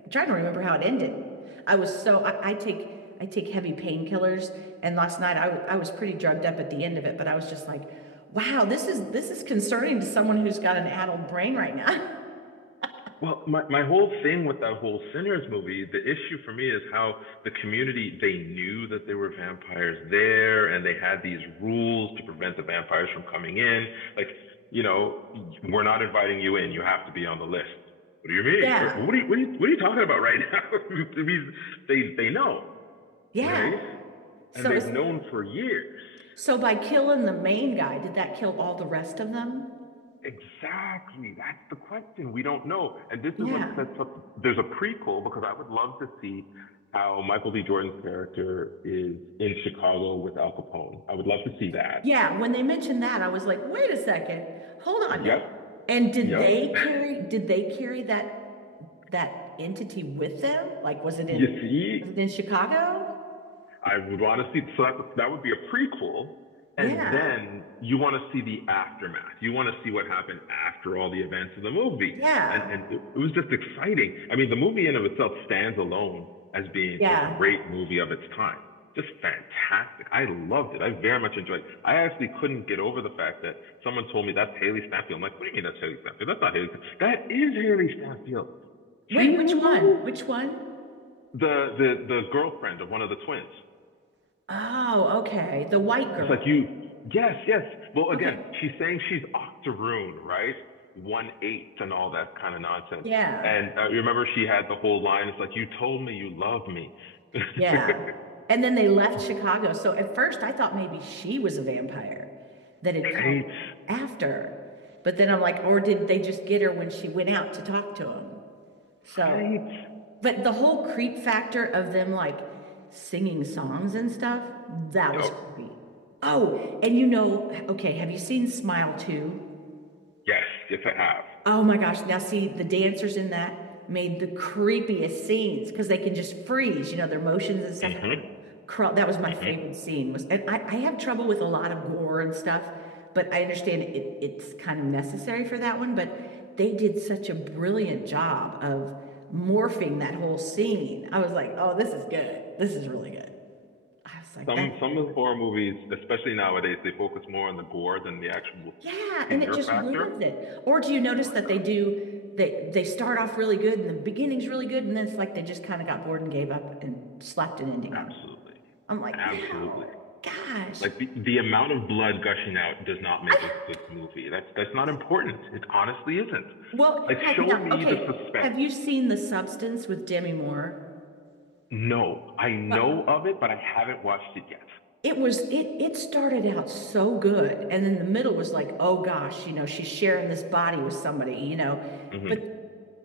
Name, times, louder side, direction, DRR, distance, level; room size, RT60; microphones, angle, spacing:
voice 1, 0.1-1.2 1.5-2.8 3.2-12.1 28.6-28.9 33.3-33.7 34.6-34.8 36.4-39.6 43.4-43.8 52.0-54.5 54.8-55.4 55.9-58.2 59.1-59.3 59.6-61.5 62.0-63.0 66.8-67.3 72.2-72.7 77.0-77.4 89.1-89.9 90.3-90.6 94.5-96.4 98.1-98.3 103.0-103.5 107.6-108.0 108.5-112.2 112.8-113.3 113.9-114.5 115.0-118.4 119.1-119.4 120.2-122.3 122.9-125.3 125.6-125.7 126.2-129.4 131.5-133.5 133.9-138.2 138.7-142.6 143.1-146.3 146.6-148.9 149.3-153.3 154.0-154.7 158.8-160.3 160.7-161.9 162.4-168.1 168.9-169.9 170.2-170.8 173.3-173.6 176.7-177.0 177.2-178.0 178.4-180.7 182.7-182.8 185.0-192.0 192.3-192.5, right 2 dB, 70° right, 9 dB, 1.0 m, -26 dB
voice 2, 13.2-24.4 24.7-27.7 28.2-32.7 33.4-33.8 34.5-36.2 40.2-41.5 41.8-44.1 44.4-52.0 55.2-55.4 56.2-57.0 61.3-62.0 63.8-66.3 66.8-72.1 72.5-76.3 76.5-78.6 79.0-83.5 83.8-88.5 89.1-90.0 91.3-93.6 96.3-96.7 97.0-100.6 101.0-103.0 103.4-107.6 113.0-113.7 119.3-119.8 125.1-125.3 130.3-131.3 137.8-138.2 139.4-139.5 154.5-158.7 159.3-160.1 167.9-168.4 169.1-169.9 170.8-173.4 173.9-176.7 177.1-178.0 178.3-178.5 181.7-184.8 192.1-192.5, left 5 dB, 60° left, 15 dB, 0.4 m, -27 dB
21.0 x 8.7 x 6.7 m, 2.2 s
head